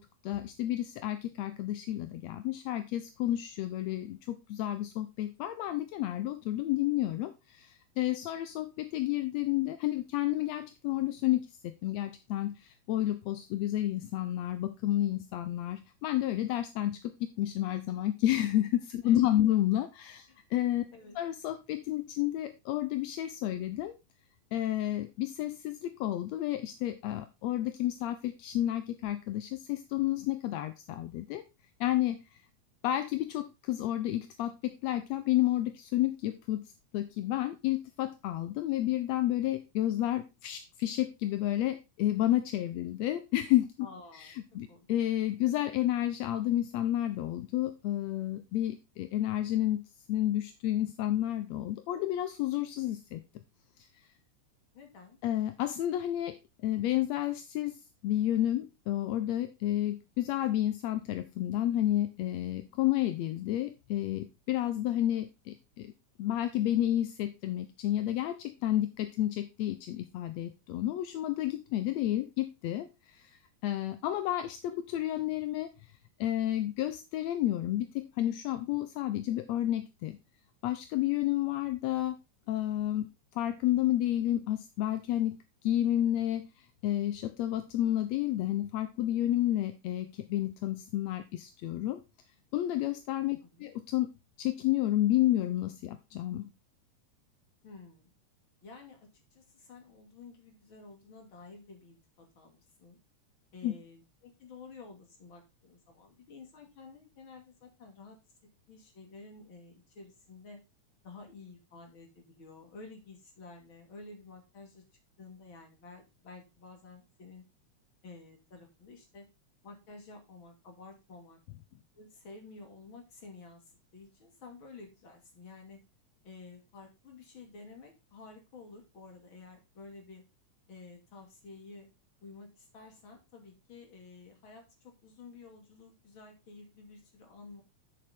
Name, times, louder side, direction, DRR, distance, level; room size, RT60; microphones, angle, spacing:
voice 1, 0.0-20.8 21.2-23.9 24.5-31.4 31.8-32.4 32.8-43.9 44.1-49.8 50.1-53.2 53.9-54.1 55.2-65.9 66.2-75.9 76.2-80.2 80.6-82.2 82.5-83.1 83.4-92.0 92.5-94.1 94.4-96.5 103.6-103.7, left 13 dB, 80° left, 10 dB, 1.8 m, -31 dB
voice 2, 19.0-19.3 20.3-20.4 20.9-21.1 43.8-44.4 44.7-44.9 54.7-55.2 93.4-93.7 97.6-98.1 98.6-103.0 103.5-108.2 108.7-110.6 111.0-114.8 115.2-117.4 118.0-119.2 119.6-121.4 121.9-125.8 126.2-130.2 130.7-131.9 132.2-137.6, left 3 dB, 45° left, 3 dB, 3.0 m, -51 dB
10.0 x 6.6 x 3.6 m, 0.25 s
omnidirectional pair, 3.3 m